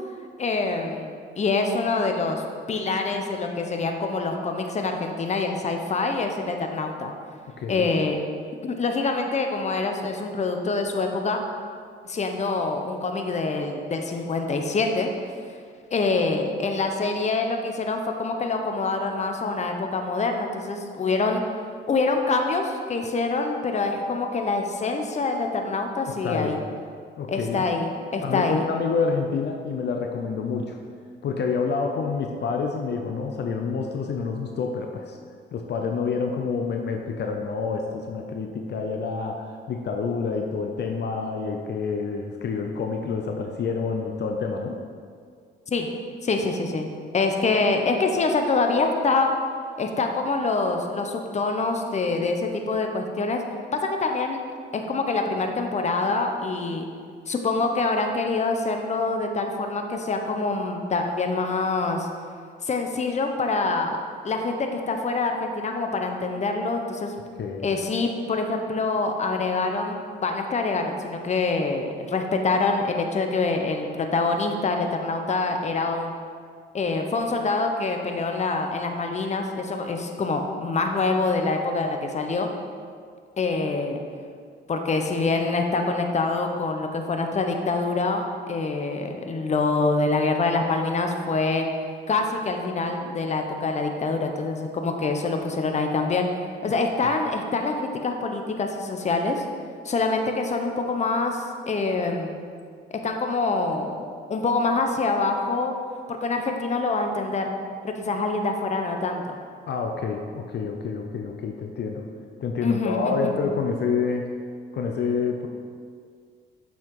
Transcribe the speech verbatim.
Eh, y es uno de los pilares de lo que serían como los cómics en Argentina y el sci-fi, es el Eternauta. Okay. Eh, lógicamente, como era, es un producto de su época, siendo un cómic de, del cincuenta y siete, eh, en la serie lo que hicieron fue como que lo acomodaron más a una época moderna. Entonces hubieron... Hubieron cambios que hicieron, pero es como que la esencia del Eternauta sigue ahí. ahí. Okay. Está ahí, está a mí, ahí. Un amigo de Argentina y me la recomendó mucho, porque había hablado con mis padres y me dijo, no, salieron monstruos y no nos gustó, pero pues los padres no vieron como me, me explicaron, no, esto es una crítica y a la dictadura y todo el tema, y el que escribió el cómic lo desaparecieron y todo el tema, ¿no? Sí, sí, sí, sí, sí. Es que, es que sí, o sea, todavía está... Está como los, los subtonos de, de ese tipo de cuestiones. Pasa que también es como que la primera temporada y supongo que habrán querido hacerlo de tal forma que sea como también más sencillo para la gente que está fuera de Argentina como para entenderlo. Entonces, okay. eh, sí, por ejemplo, agregaron, bueno, no es que agregaron, sino que respetaron el hecho de que el protagonista, el Eternauta, era un Eh, fue un soldado que peleó en, la, en las Malvinas. Eso es como más nuevo de la época en la que salió, eh, porque si bien está conectado con lo que fue nuestra dictadura, eh, lo de la guerra de las Malvinas fue casi que al final de la época de la dictadura, entonces es como que eso lo pusieron ahí también. O sea, están, están las críticas políticas y sociales, solamente que son un poco más, eh, están como un poco más hacia abajo, porque un argentino lo va a entender, pero quizás alguien de afuera no tanto. Ah, ok, ok, ok, ok, ok, te entiendo. Te entiendo. Uh-huh. Estaba con ese, con ese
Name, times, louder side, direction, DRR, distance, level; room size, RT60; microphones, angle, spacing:
voice 1, 0.4-2.4 2.7-7.1 7.7-8.2 8.6-11.4 12.0-15.1 15.9-21.4 21.9-26.6 27.3-28.7 45.7-45.9 46.2-49.3 49.8-53.4 53.7-54.4 54.7-56.9 57.3-62.1 62.6-64.0 64.2-67.1 67.6-76.1 76.7-82.5 83.4-84.0 84.7-91.7 92.1-96.3 96.6-99.4 99.8-102.4 102.9-104.0 104.3-105.7 106.1-107.5 107.8-109.4 112.6-113.3, left 3 dB, 35° left, 4 dB, 0.9 m, -25 dB
voice 2, 26.1-26.6 27.2-27.7 28.2-30.8 31.2-35.2 35.5-44.8 67.4-67.6 109.7-112.0 112.4-114.3 114.7-115.5, left 5 dB, 60° left, 2 dB, 0.7 m, -28 dB
7.3 x 5.8 x 4.8 m, 2.1 s
cardioid pair, 90°, 20 cm